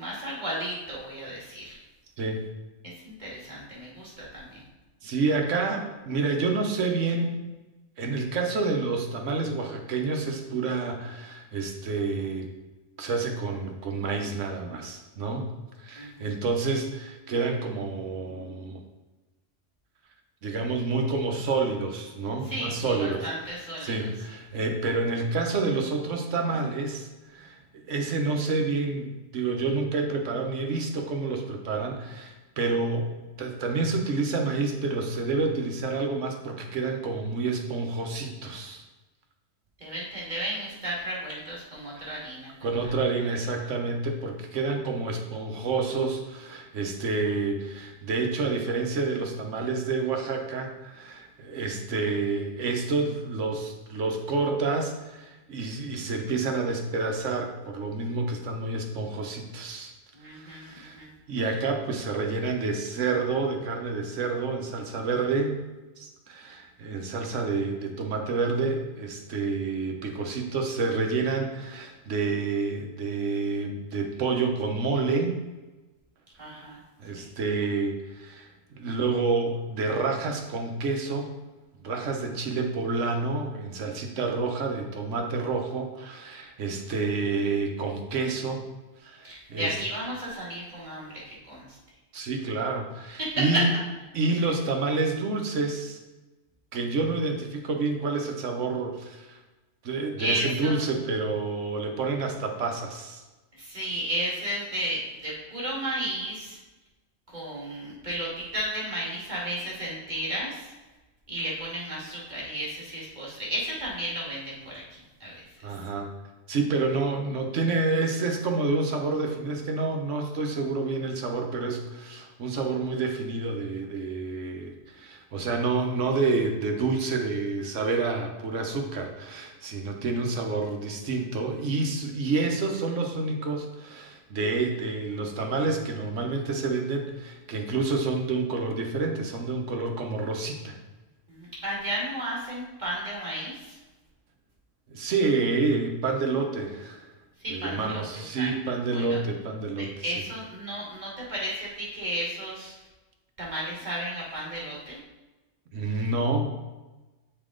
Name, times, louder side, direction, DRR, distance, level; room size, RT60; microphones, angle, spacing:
voice 1, 0.0-1.8 2.8-4.6 16.0-16.3 22.4-24.1 39.8-42.8 43.2-43.3 60.1-61.1 76.4-76.8 77.1-77.3 89.2-91.8 93.2-93.7 100.2-100.8 103.5-106.6 107.3-110.7 111.3-115.8 141.3-143.8 147.4-148.5 148.9-149.2 149.8-152.7 153.4-155.0, right 1 dB, 35° right, -5 dB, 2.0 m, -33 dB
voice 2, 5.0-7.4 8.0-12.5 13.0-15.5 15.8-18.8 20.4-23.3 23.8-33.1 33.4-38.8 42.0-42.1 42.6-59.9 60.3-61.0 61.3-65.5 66.0-75.4 77.0-81.3 81.8-88.7 89.0-89.7 92.1-93.7 94.1-96.0 96.7-99.4 99.8-103.2 115.6-116.1 116.5-140.8 144.9-147.1 147.5-149.9 155.7-156.5, right 3 dB, 75° right, 3 dB, 1.2 m, -28 dB
7.0 x 4.6 x 3.7 m, 1.1 s
omnidirectional pair, 1.3 m